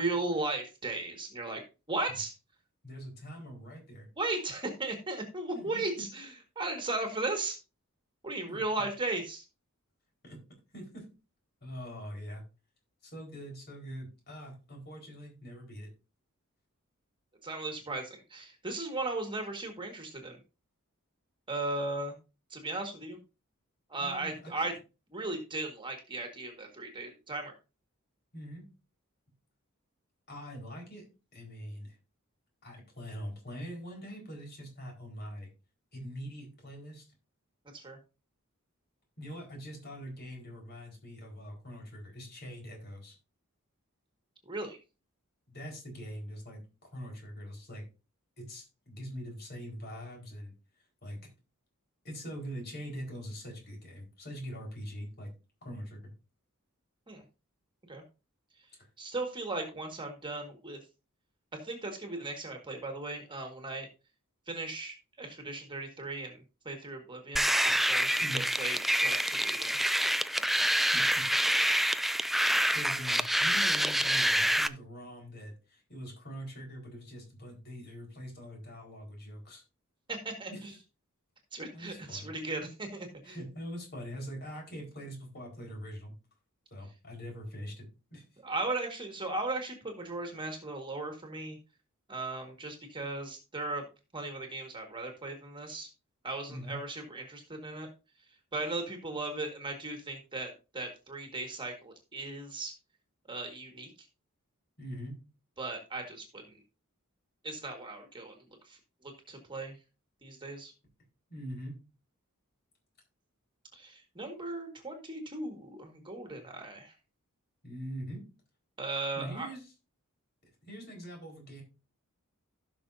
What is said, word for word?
real life days. And you're like, what? There's a timer right there. Wait, wait! I didn't sign up for this. What are you, real life days? Oh yeah, so good, so good. Ah, uh, unfortunately, never beat it. It's not really surprising. This is one I was never super interested in. Uh, to be honest with you, uh, I I, I really didn't like the idea of that three day timer. Mm-hmm. I like it. I mean, I plan on playing it one day, but it's just not on my immediate playlist. That's fair. You know what? I just thought of a game that reminds me of uh, Chrono Trigger. It's Chained Echoes. Really? That's the game that's like Chrono Trigger. It's like, it's, it gives me the same vibes and like, it's so good. Chained Echoes is such a good game. Such a good R P G, like Chrono Trigger. Hmm. Okay. Still feel like once I'm done with, I think that's going to be the next time I play, by the way. Um, when I finish Expedition thirty-three and play through Oblivion, I'm going to play Chrono Trigger again. The ROM that it was Chrono Trigger, but it was just, but they, they replaced all the dialogue with jokes. It's pretty, that's pretty good. That was funny. I was like, ah, I can't play this before I play the original. So I never finished it. I would actually, so I would actually put Majora's Mask a little lower for me, um, just because there are plenty of other games I'd rather play than this. I wasn't mm-hmm. ever super interested in it, but I know that people love it, and I do think that that three day cycle is uh, unique. Mm-hmm. But I just wouldn't. It's not what I would go and look look to play these days. Mm-hmm. Number twenty-two, GoldenEye. Mm-hmm. Uh, here's, here's an example of a game.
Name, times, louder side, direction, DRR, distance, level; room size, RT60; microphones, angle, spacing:
voice 1, 0.0-1.6 1.9-2.3 4.2-7.6 8.2-9.4 17.4-20.4 21.5-22.1 22.5-23.2 23.9-24.7 25.1-27.5 37.7-38.0 44.4-44.8 57.1-57.2 57.9-58.0 59.0-60.8 61.5-63.9 64.5-66.4 66.6-69.8 80.1-80.7 81.5-83.4 88.4-91.6 92.1-93.9 94.1-95.9 96.2-97.9 98.5-102.7 103.3-103.9 105.6-106.5 107.4-108.4 108.6-108.8 109.0-109.7 110.2-110.7 113.7-116.9 118.8-119.5, right 2 dB, 25° right, 4 dB, 1.7 m, -37 dB
voice 2, 2.8-4.1 5.5-6.1 8.5-8.6 10.2-10.4 10.7-11.0 11.6-12.4 13.0-15.9 24.0-24.7 28.3-28.7 30.3-31.1 31.3-32.0 32.6-35.5 35.9-37.0 39.2-43.2 45.5-46.6 46.9-47.8 48.4-50.5 51.0-51.2 52.0-55.3 55.6-56.0 58.8-58.9 68.2-68.4 70.9-71.3 72.2-72.3 72.6-79.6 80.5-80.6 81.7-82.3 83.2-86.1 86.7-87.8 88.1-88.2 96.5-96.8 104.8-105.2 111.3-111.8 117.6-118.2 119.1-119.7 120.6-121.6, equal, 50° left, 1 dB, 4.5 m, -43 dB
sound 1, 67.4-74.7, equal, ahead, 0.3 m, -27 dB
15.5 x 6.1 x 2.7 m, 0.30 s
head